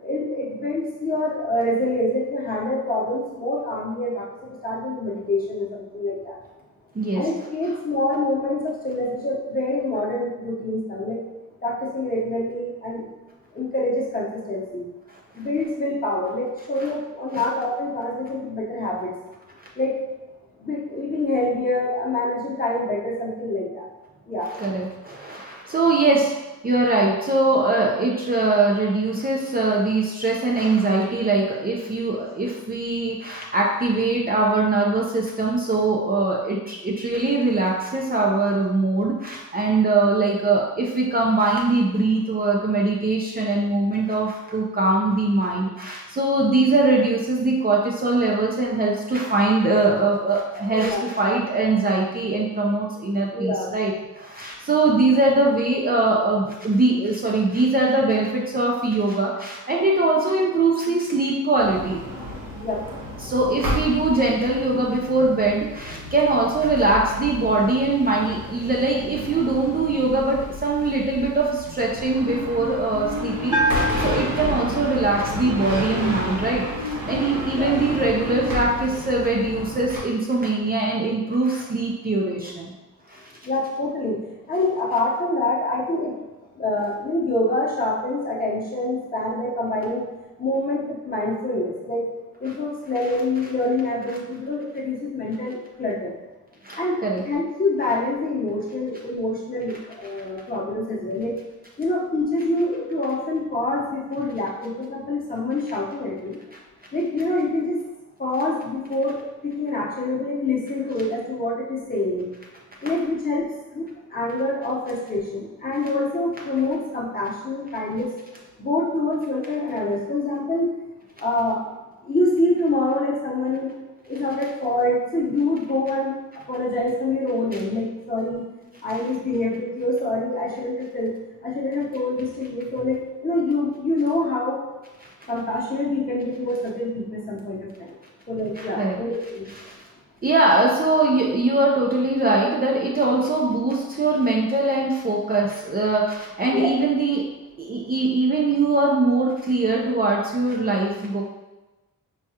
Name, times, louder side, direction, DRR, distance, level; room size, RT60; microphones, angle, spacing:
voice 1, 0.0-6.4 7.1-11.2 11.6-13.1 13.5-14.9 15.4-19.1 19.8-19.9 20.6-23.8 24.3-24.5 50.7-51.0 53.3-53.7 62.6-62.8 77.6-77.7 83.4-84.2 84.5-86.1 86.6-90.0 90.4-92.0 92.4-96.1 96.8-97.0 97.3-101.3 101.8-106.4 106.9-107.8 108.2-112.3 112.8-113.5 113.7-118.1 118.6-120.7 121.2-121.7 122.0-123.7 124.1-126.1 126.5-128.4 128.8-131.1 131.4-134.6 135.3-137.9 138.3-139.5 146.5-146.7, left 2 dB, 25° left, -4 dB, 0.8 m, -26 dB
voice 2, 24.4-26.3 26.6-62.0 63.2-82.7 83.1-83.3 92.5-92.6 96.6-97.2 112.8-112.9 138.6-139.0 139.6-139.8 140.2-147.3 147.6-151.2, right 2 dB, 30° right, -2 dB, 0.4 m, -22 dB
sound 1, 61.6-80.0, left 1 dB, 85° right, 1.1 m, -31 dB
Bell, 73.5-75.1, equal, 10° right, 0.8 m, -25 dB
4.7 x 2.3 x 2.7 m, 1.1 s
wide cardioid pair, 120°, 33 cm